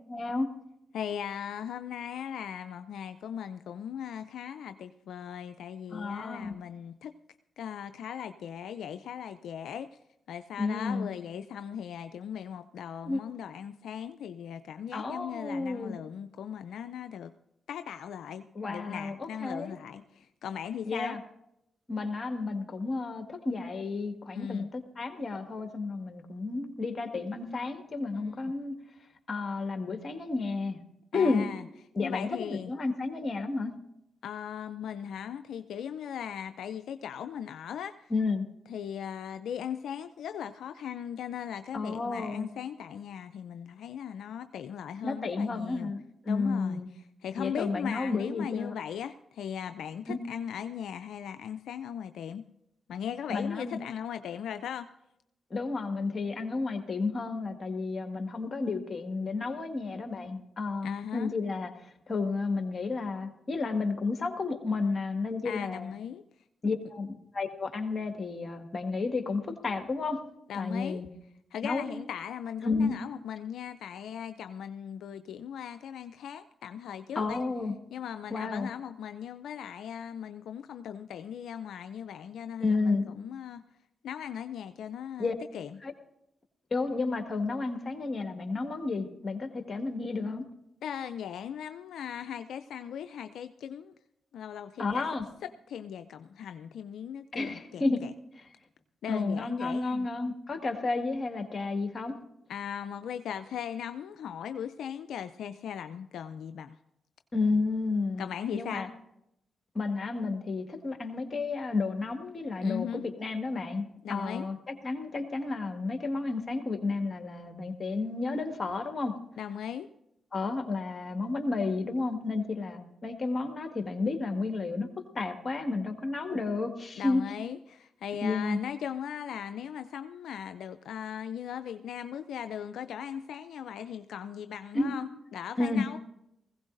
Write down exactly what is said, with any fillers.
Theo. Thì, à, hôm nay á là một ngày của mình cũng, a, khá là tuyệt vời, tại vì á là À. mình thức, ơ, khá là trễ, dậy khá là trễ, rồi sau đó vừa Ừm. dậy xong thì, à, chuẩn bị một đồ món Ừm. đồ ăn sáng thì, à, cảm giác giống như là năng Ồ! lượng của mình á nó được tái tạo lại, được nạp Wow! Ô năng lượng kê. lại. Còn bạn thì sao? Yeah. Mình á, mình cũng, ơ, thức dậy khoảng tầm Ừm. tới tám giờ thôi, xong rồi mình cũng đi ra tiệm ăn sáng chứ mình hông có, Ừm. ờ, làm bữa sáng ở nhà. À, như Dạ vậy bạn thích việc thì nấu ăn sáng ở nhà lắm hả? Ờ, mình hả? Thì, kiểu, giống như là, tại vì cái chỗ mình ở á, Ừm. thì, ờ, đi ăn sáng rất là khó khăn, cho nên là cái việc mà ăn Ồ! sáng tại nhà thì mình thấy là nó tiện lợi Nó hơn rất tiện là hơn á nhiều. hả? Đúng rồi. Ừm. Thì Vậy không thường biết bạn nấu mà bữa nếu gì mà như cho vậy á, thì, à, bạn thích Ừm. ăn ở nhà hay là ăn sáng ở ngoài tiệm? Mà nghe có vẻ Mình giống á như thích ăn ở ngoài tiệm rồi, phải hông? Đúng rồi, mình thì ăn ở ngoài tiệm hơn là tại vì, à, mình hông có điều kiện để nấu ở nhà đó bạn. Ờ, À nên há. chi là thường, ờ, mình nghĩ là với lại mình cũng sống có một mình à, nên chi À, là đồng ý. yeah, Ừm. ngoài đồ ăn ra thì, ờ, bạn nghĩ đi cũng phức tạp, đúng hông? Đồng Tại ý. vì Thật ra là nấu hiện tại là mình cũng đang ừm. ở một mình nha, tại, a, chồng mình vừa chuyển qua cái bang khác tạm thời trước ấy, Ồ! nhưng mà mình, à, vẫn Wow! ở một mình nhưng với lại, a, mình cũng không thuận tiện đi ra ngoài như bạn cho nên là mình Ừm. cũng, ơ, nấu ăn ở nhà cho nó, ơ, Yeah, tiết kiệm. thấy đúng, nhưng mà thường nấu ăn sáng ở nhà là bạn nấu món gì? Bạn có thể kể mình nghe được hông? Đơn giản lắm, a, hai cái sandwich, hai cái trứng, lâu lâu thêm cả xúc Ờ! xích, thêm vài cọng hành, thêm miếng nước tương, chẹp chẹp. Đơn Ồ, ngon, giản ngon, dễ ngon, ăn. ngon. Có cà phê với hay là trà gì không? À, một ly cà phê nóng hổi buổi sáng trời se se lạnh còn gì bằng. Ừm, Còn bạn thì nhưng sao? mà mình hả? Mình thì thích m ăn mấy cái, a, đồ nóng với lại Ừm đồ của hứm. Việt Nam đó bạn. Đồng ý. Ờ, chắc chắn chắc chắn là mấy cái món ăn sáng của Việt Nam là là bạn sẽ nhớ đến phở, đúng hông? Đồng ý. Phở hoặc là món bánh mì, đúng hông? Nên chi là mấy cái món đó thì bạn biết là nguyên liệu nó phức tạp quá, mình đâu có nấu được. Đồng ý. Thì, ờ, Yeah. nói chung á là nếu mà sống mà được, ờ, như ở Việt Nam bước ra đường có chỗ ăn sáng như vậy thì còn gì bằng, phải hông? Đỡ phải Ừm. nấu.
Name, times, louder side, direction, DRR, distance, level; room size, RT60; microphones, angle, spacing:
voice 1, 0.1-0.5 5.9-6.6 10.6-11.1 13.0-13.2 14.9-16.0 18.6-19.8 20.9-21.2 21.9-28.8 29.3-30.8 31.1-31.5 31.9-33.7 38.1-38.5 41.7-42.5 45.0-46.0 46.2-46.9 47.4-48.7 50.1-50.2 53.3-53.8 55.5-65.9 66.6-70.2 70.5-71.1 71.6-72.0 72.6-73.0 77.2-77.7 78.3-78.7 82.6-83.1 85.2-85.3 85.8-85.9 86.7-90.4 94.8-95.2 97.3-98.1 98.4-98.5 99.1-102.1 107.3-108.2 108.5-108.9 109.8-119.2 120.3-124.9 125.2-127.2 128.2-128.6 134.7-135.0 135.6-135.8, left 3 dB, 45° left, 5 dB, 1.7 m, -31 dB
voice 2, 0.9-7.1 7.6-9.9 10.3-17.3 17.7-21.2 24.3-24.7 28.2-28.5 31.1-31.7 32.0-32.7 34.2-38.1 38.7-45.9 46.3-46.8 47.2-52.4 52.9-54.9 56.3-56.6 60.8-61.3 65.4-66.2 70.5-71.0 71.5-77.4 77.9-83.6 84.0-85.8 90.8-93.9 94.3-95.0 95.7-98.1 99.0-100.1 102.5-106.8 108.2-108.9 112.6-113.0 114.0-114.5 119.4-119.9 122.4-122.7 127.0-136.0, left 8 dB, 80° left, 9 dB, 0.4 m, -38 dB
20.5 x 16.0 x 2.6 m, 0.83 s
supercardioid pair, 55°, 0 cm